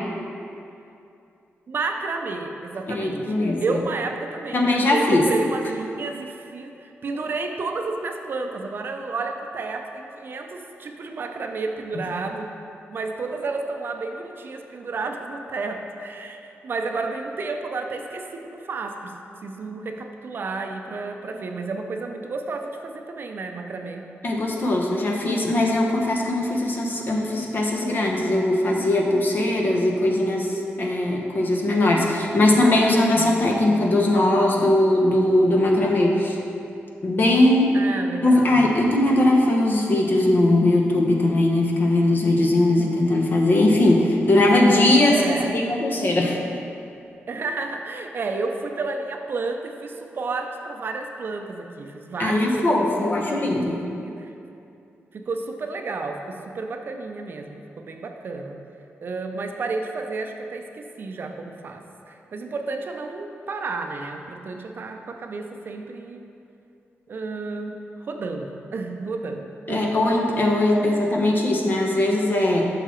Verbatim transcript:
Macramê, exatamente. Eu, uma época também. Também já fiz. Fiz umas linhas e pendurei todas as minhas plantas. Agora olha pro teto, tem quinhentos tipos de macramê pendurado, mas todas elas estão lá bem bonitinhas, penduradas no teto. Mas agora tem um tempo, agora até esqueci como faço. Preciso recapitular aí pra, pra ver. Mas é uma coisa muito gostosa de fazer também, né, macramê? É gostoso, eu já fiz, mas eu confesso que eu não fiz essas, eu não fiz peças grandes. Eu fazia pulseiras e coisinhas, é, coisas menores. Mas também usando essa técnica dos nós, do, do, do macramê. Bem... Ah, ah, eu também adorava fazer os vídeos no, no YouTube também, né? Ficar vendo os videozinhos e tentando fazer. Enfim, durava dias e uma pulseira. É, eu fui pela linha planta e fiz suporte para várias plantas aqui. Fiz várias. Ah, que fofo, eu acho lindo. Ficou super legal, ficou super bacaninha mesmo, ficou bem bacana. Uh, mas parei de fazer, acho que até esqueci já como faz. Mas o importante é não parar, né? O importante é estar com a cabeça sempre uh, rodando. rodando. É, ou, é exatamente isso, né? Às vezes é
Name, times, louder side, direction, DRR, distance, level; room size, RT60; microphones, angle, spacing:
voice 1, 1.7-12.5 12.9-19.1 19.4-24.1 37.7-38.6 45.1-45.6 47.3-54.3 55.1-58.6 59.0-66.3 67.1-67.8 68.1-69.9 70.8-71.2, right 3 dB, 50° right, 4 dB, 0.6 m, -31 dB
voice 2, 2.9-3.8 4.5-5.2 11.9-12.0 24.2-30.5 30.8-36.4 37.0-37.7 38.2-45.2 45.5-46.4 52.2-53.8 69.7-72.7, left 1 dB, 45° left, 0 dB, 1.0 m, -20 dB
6.8 x 5.9 x 4.4 m, 2.7 s
wide cardioid pair, 110°, 5 cm